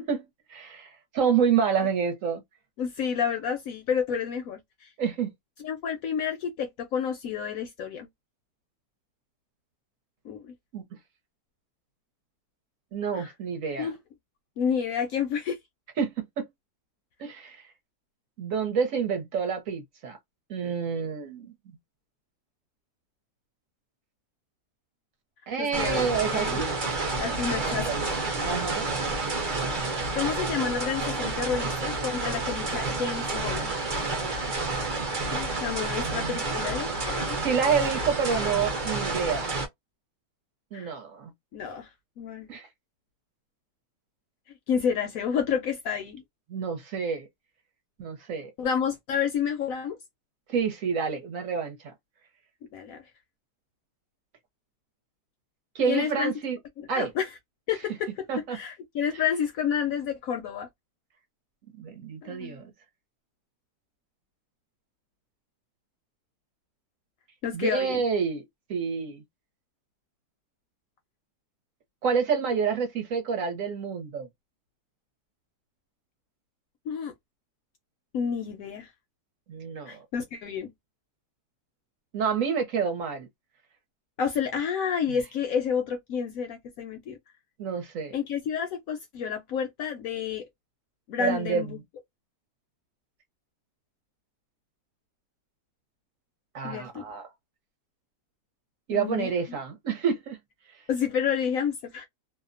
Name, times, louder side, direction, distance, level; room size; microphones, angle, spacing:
voice 1, 0.0-2.4 5.0-5.3 10.7-10.8 12.9-13.9 16.0-16.5 17.2-17.6 18.4-20.2 20.5-21.5 25.5-27.0 27.6-28.1 28.4-28.9 36.0-36.4 37.4-39.5 40.7-41.3 42.5-42.7 46.5-47.3 48.0-48.5 50.5-51.9 55.7-56.6 56.9-57.1 58.3-58.6 61.8-62.7 67.5-68.4 68.7-69.2 72.0-74.3 79.5-79.9 82.1-83.3 87.6-88.1 91.2-91.6 96.5-97.3 98.9-100.4, right 6 dB, 60° right, 1.0 m, -28 dB
voice 2, 2.8-4.9 5.6-8.1 10.2-10.5 13.1-13.3 13.8-13.9 14.6-15.6 25.6-26.6 27.2-27.9 30.1-33.8 35.3-37.4 40.7-40.9 41.5-41.9 42.2-42.5 44.7-46.2 48.6-50.0 52.7-53.0 55.9-56.3 56.8-57.3 57.7-60.7 62.2-62.6 67.4-68.0 76.9-77.1 78.1-78.9 79.9-80.7 84.2-87.2 88.1-90.4 91.1-91.8 96.6-97.0 98.9-99.3 100.9-102.0, left 7 dB, 70° left, 0.8 m, -30 dB
sound 1, 25.7-39.7, right 3 dB, 45° right, 0.6 m, -30 dB
2.7 x 2.1 x 2.4 m
omnidirectional pair, 1.8 m